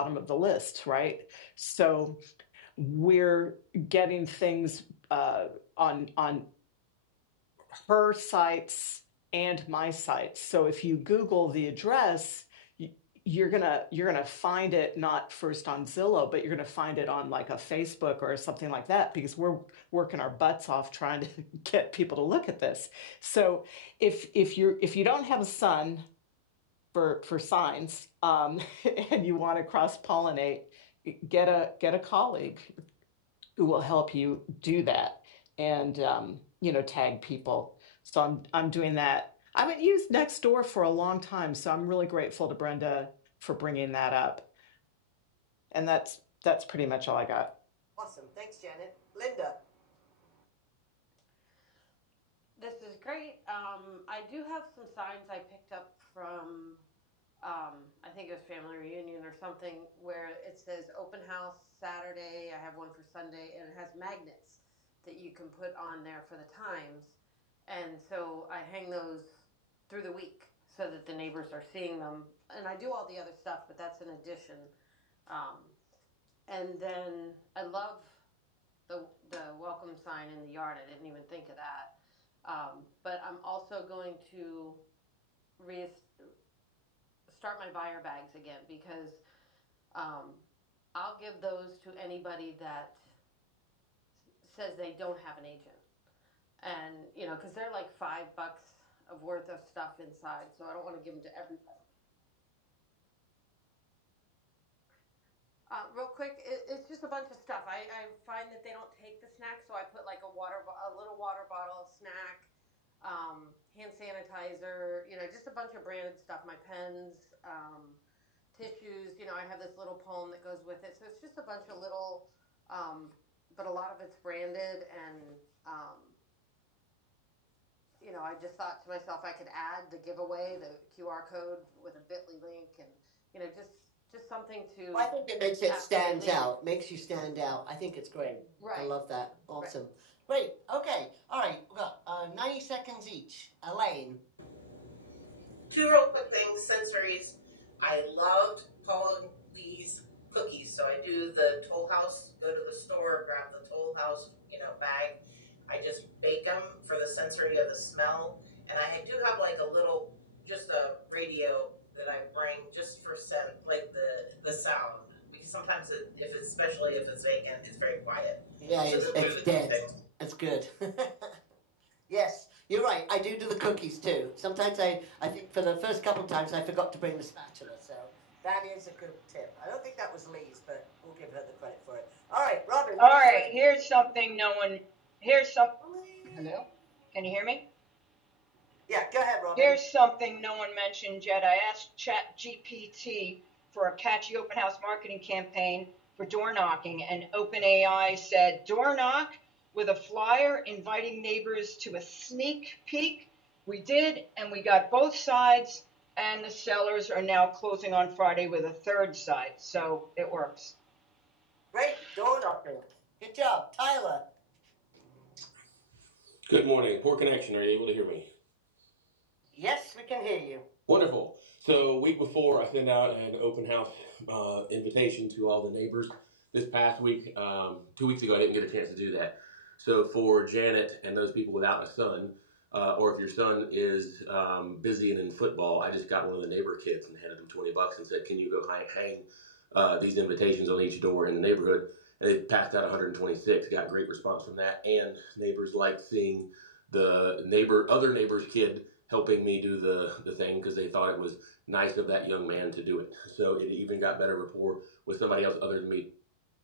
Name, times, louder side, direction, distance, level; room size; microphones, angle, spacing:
voice 1, 0.0-4.8 5.1-5.5 5.8-6.4 7.7-9.0 9.3-12.9 13.3-21.3 21.7-26.0 26.9-30.9 31.3-32.7 33.6-39.2 39.5-43.1 43.4-44.3 45.7-46.2 46.4-47.5, left 8 dB, 50° left, 0.3 m, -29 dB
voice 2, 48.0-48.9 49.1-49.5 134.9-138.4 138.8-139.9 140.3-144.2 168.6-169.7 170.2-171.3 172.1-178.1 178.4-182.0 182.3-183.5 185.9-186.0 186.3-186.6 188.9-189.7 211.7-212.8 213.2-214.2 215.4-215.5 219.6-220.6, right 4 dB, 35° right, 1.0 m, -33 dB
voice 3, 52.6-56.8 57.4-61.5 61.8-64.4 65.0-67.1 67.7-69.4 69.9-74.7 75.3-75.7 76.5-78.2 78.9-81.9 82.4-84.8 85.6-86.3 87.3-89.5 89.9-90.4 90.9-93.1 94.4-95.8 96.6-101.4 105.7-112.4 113.0-117.9 118.5-122.2 122.7-123.1 123.6-125.4 125.6-126.1 128.0-133.0 133.3-133.7 134.1-135.1 135.6-136.5 138.6-139.0 139.6-139.7, equal, 10° left, 1.3 m, -44 dB
voice 4, 144.4-153.4 153.7-160.0 160.4-161.6 161.9-169.9, left 1 dB, 85° left, 0.9 m, -32 dB
voice 5, 183.0-184.8 185.2-185.7 186.4-186.6 187.1-187.6 189.6-193.3 193.8-195.8 196.2-199.3 199.7-203.1 203.7-205.8 206.2-210.7, right 4 dB, 15° right, 0.7 m, -28 dB
voice 6, 216.5-218.2 220.9-226.2 226.5-232.3 232.7-241.8 242.2-248.8 249.1-254.7 255.1-256.0, right 2 dB, 70° right, 0.7 m, -28 dB
3.2 x 2.6 x 3.9 m
figure-of-eight pair, 90°, 0 cm